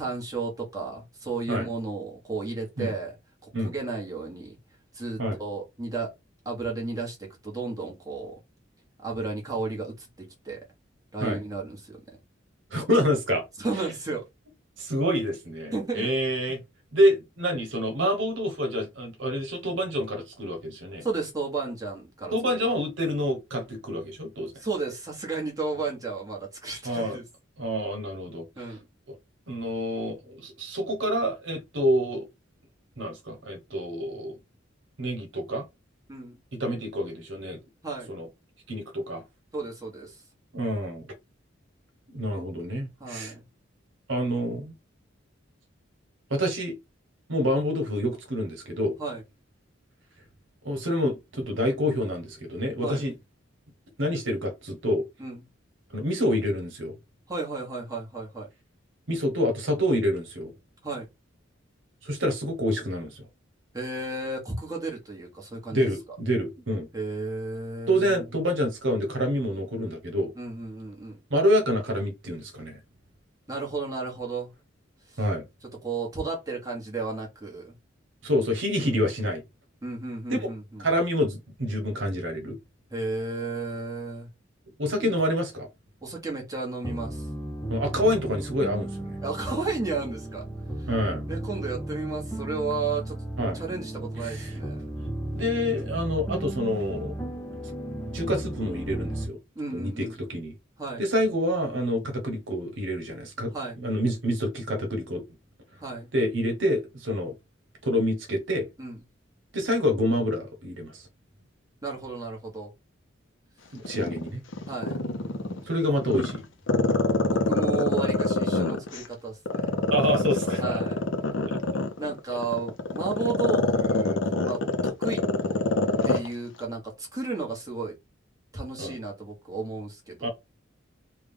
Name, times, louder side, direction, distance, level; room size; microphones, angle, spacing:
voice 1, 0.0-3.1 3.4-4.6 4.9-6.1 6.4-8.3 9.0-10.6 11.1-12.0 13.6-14.2 15.7-16.1 21.0-22.3 24.6-27.2 28.6-28.8 36.1-36.4 37.8-38.1 39.5-40.2 43.0-43.4 49.0-49.2 52.8-53.0 55.2-55.4 57.3-58.5 60.8-61.0 63.7-65.8 66.9-68.2 70.3-71.2 73.5-74.5 75.1-75.2 75.8-77.7 78.8-79.1 79.8-80.9 82.9-84.3 85.0-85.1 86.0-87.3 89.2-90.5 90.8-90.9 91.3-93.2 93.5-94.8 99.5-100.2 100.8-101.1 103.5-103.8 105.8-106.1 108.8-109.0 111.8-112.7 114.7-115.0 117.4-119.7 120.6-121.0 122.0-125.2 126.0-127.9 128.5-130.3, right 3 dB, 20° right, 1.4 m, -33 dB
voice 2, 12.7-13.4 14.8-16.6 16.9-21.0 22.3-24.5 26.8-27.2 27.6-28.5 29.1-29.2 29.5-32.3 33.0-34.4 35.0-35.6 36.5-37.6 38.1-38.3 38.7-39.2 40.5-41.0 42.1-43.3 44.1-44.7 46.3-46.8 47.3-49.0 50.6-53.1 54.0-55.0 55.9-56.9 59.1-60.5 62.0-63.2 65.7-66.9 67.9-70.3 71.3-72.8 75.2-75.4 78.2-79.4 80.3-80.5 80.8-82.6 84.8-85.7 87.7-89.1 90.9-91.2 93.4-93.6 94.2-94.6 95.3-97.4 98.1-99.4 99.7-100.5 101.0-105.2 106.1-107.3 107.8-108.7 109.5-111.0 113.7-114.4 115.7-116.4 119.9-120.8 128.8-128.9 130.2-130.3, equal, 75° right, 1.0 m, -27 dB
sound 1, 86.8-99.3, right 1 dB, 10° left, 0.8 m, -35 dB
Growling, 113.8-115.6 116.0-119.0 119.5-126.3 126.6-126.7, left 2 dB, 75° left, 0.7 m, -24 dB
3.5 x 2.4 x 3.5 m
head